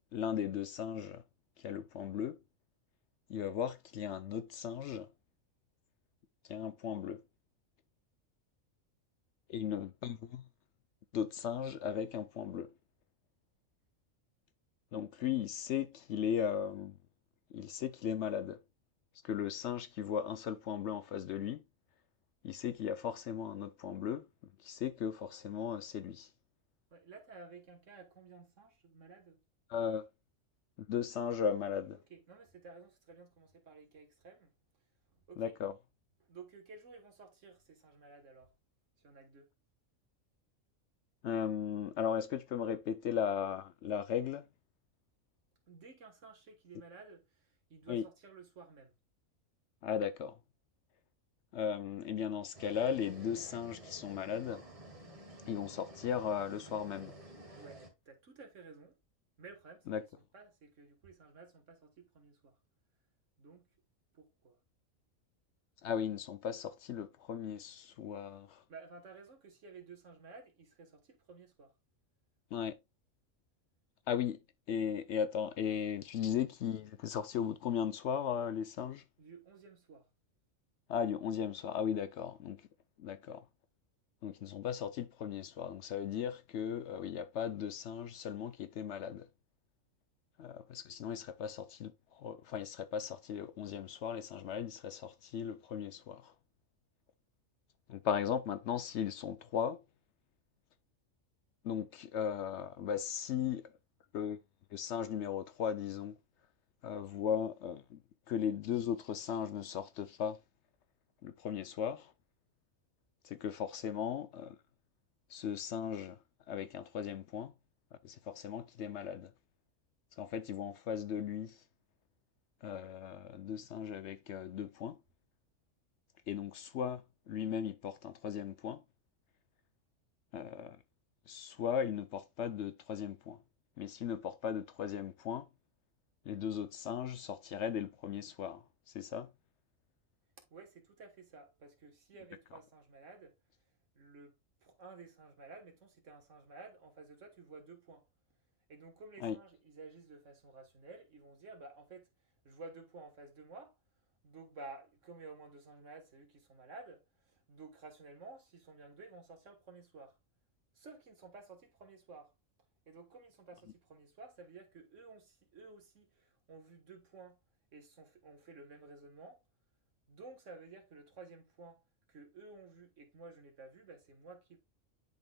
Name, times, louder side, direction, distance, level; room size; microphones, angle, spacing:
voice 1, 0.1-1.2 1.6-2.4 3.3-5.1 6.4-7.2 9.5-10.5 11.1-12.7 14.9-17.0 17.5-18.6 19.2-21.6 22.4-24.3 24.6-26.3 29.7-30.0 30.8-32.0 35.4-35.7 41.2-44.5 47.9-48.0 49.8-50.4 51.5-54.6 55.5-57.1 59.9-60.0 65.8-68.6 72.5-72.8 74.1-74.4 74.7-79.0 80.9-82.7 83.0-83.4 84.2-89.3 90.4-96.3 97.9-99.8 101.6-103.7 104.1-104.4 104.7-106.2 106.8-108.0 108.3-110.4 111.2-112.1 113.2-114.6 115.3-116.2 116.5-117.5 118.0-119.3 120.2-121.6 122.6-125.0 126.3-128.8 130.3-130.8 131.3-133.4 133.8-135.5 136.3-138.6 138.9-139.3 149.2-149.4, left 8 dB, 65° left, 0.8 m, -37 dB
voice 2, 26.9-29.4 32.1-34.5 35.3-35.5 36.3-38.5 39.0-39.5 45.7-48.9 57.6-57.8 58.1-59.0 59.4-59.9 60.3-62.6 63.4-63.7 64.1-64.6 68.7-71.7 79.2-80.1 140.5-143.3 144.0-144.3 144.6-148.0 148.7-152.1 152.4-153.7 154.2-160.2 160.8-162.3 162.9-167.4 167.7-169.4 170.1-171.8 172.1-174.6, right 3 dB, 65° right, 1.8 m, -53 dB
sound 1, 52.5-57.9, right 1 dB, 25° right, 1.4 m, -52 dB
10.5 x 3.9 x 2.3 m
omnidirectional pair, 1.4 m